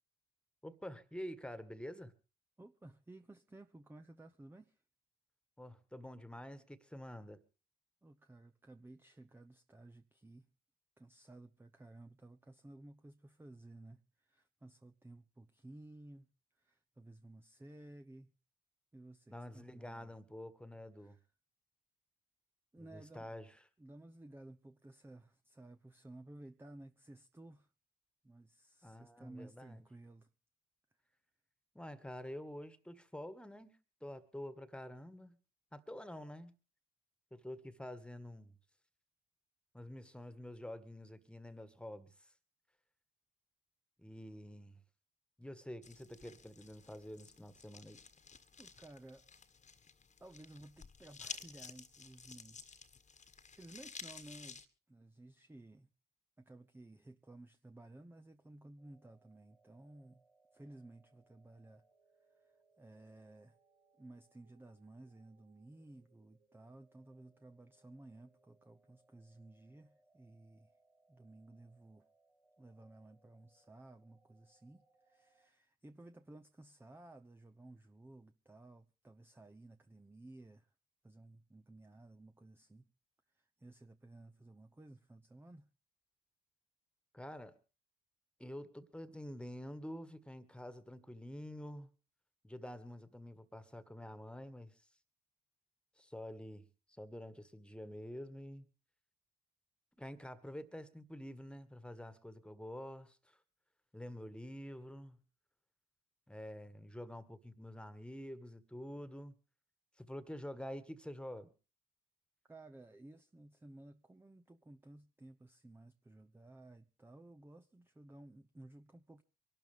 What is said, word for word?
Opa, e aí, cara, beleza? Opa, e quanto tempo? Como é que você tá? Tudo bem? Ó, tô bom demais. O que que você manda? Ô, cara, acabei de chegar do estágio aqui, cansado pra caramba. Tava caçando alguma coisa pra fazer, né? Passar o tempo um pouquinho, talvez ver uma série. E você, o Dar que você uma tá desligada um arrumando? pouco, né, do, do Né, dá, estágio. dá uma desligada um pouco dessa, dessa área profissional, aproveitar, né, que sextou, mas sextar Ah, mais verdade. tranquilo. Uai, cara, eu hoje tô de folga, né? Tô à toa pra caramba. À toa não, né? Eu tô aqui fazendo uns- umas missões dos meus joguinhos aqui, né, meus hobbies. E, e eu sei, o que que você tá querendo, pretendendo fazer nesse final de semana aí? Ô, cara, talvez eu vou ter que trabalhar, infelizmente. Felizmente não, né? A gente acaba que reclama de trabalhando, mas reclama quando não tá também. Então, felizmente eu vou trabalhar. É, mas tem Dia das Mães aí no domingo e tal, então talvez eu trabalhe só amanhã pra colocar algumas coisas em dia. E domingo devo levar minha mãe pra almoçar, alguma coisa assim. E aproveitar pra dar uma descansada, jogar um jogo e tal. Talvez sair na academia, fazer um, uma caminhada, alguma coisa assim. E você tá pretendendo fazer alguma coisa no final de semana? Cara, eu tô pretendendo ficar em casa tranquilinho. Dia das Mães eu também vou passar com a minha mãe, mas só ali, só durante esse dia mesmo e ficar em casa, aproveitar esse tempo livre, né, para fazer as coisas que eu gosto, ler meu livro, é, jogar um pouquinho com meus amigos e tudo. Você falou que ia jogar aí, o que que você joga? Cara, e esse final de semana, como eu não tô com tanto tempo assim mais pra jogar e tal, eu gosto de jogar um, um jogo que é um pouco.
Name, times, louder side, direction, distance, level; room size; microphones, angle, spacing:
voice 1, 0.6-2.1 5.6-7.4 19.3-21.2 22.8-23.6 28.8-29.9 31.7-35.4 35.7-36.6 37.3-38.5 39.7-42.3 44.0-44.8 45.4-48.0 87.1-87.6 88.4-91.9 92.4-94.9 96.0-96.7 97.0-98.7 100.0-103.4 103.9-105.2 106.3-109.4 110.0-111.5, left 1 dB, 5° left, 1.8 m, -48 dB
voice 2, 2.6-4.8 8.0-10.5 11.0-18.3 18.9-20.1 21.0-21.2 22.7-23.4 23.8-27.7 28.2-30.3 48.6-49.3 50.2-52.8 53.1-54.6 54.9-55.9 56.4-60.2 60.5-61.8 62.2-63.6 64.0-70.7 71.1-72.1 72.6-80.7 81.0-82.9 83.3-85.7 112.4-119.2, right 2 dB, 10° right, 0.8 m, -56 dB
sound 1, 45.8-54.6, left 5 dB, 35° left, 1.6 m, -53 dB
random switcher, 58.8-75.5, right 3 dB, 85° right, 5.9 m, -74 dB
25.0 x 12.5 x 3.5 m
figure-of-eight pair, 45°, 20 cm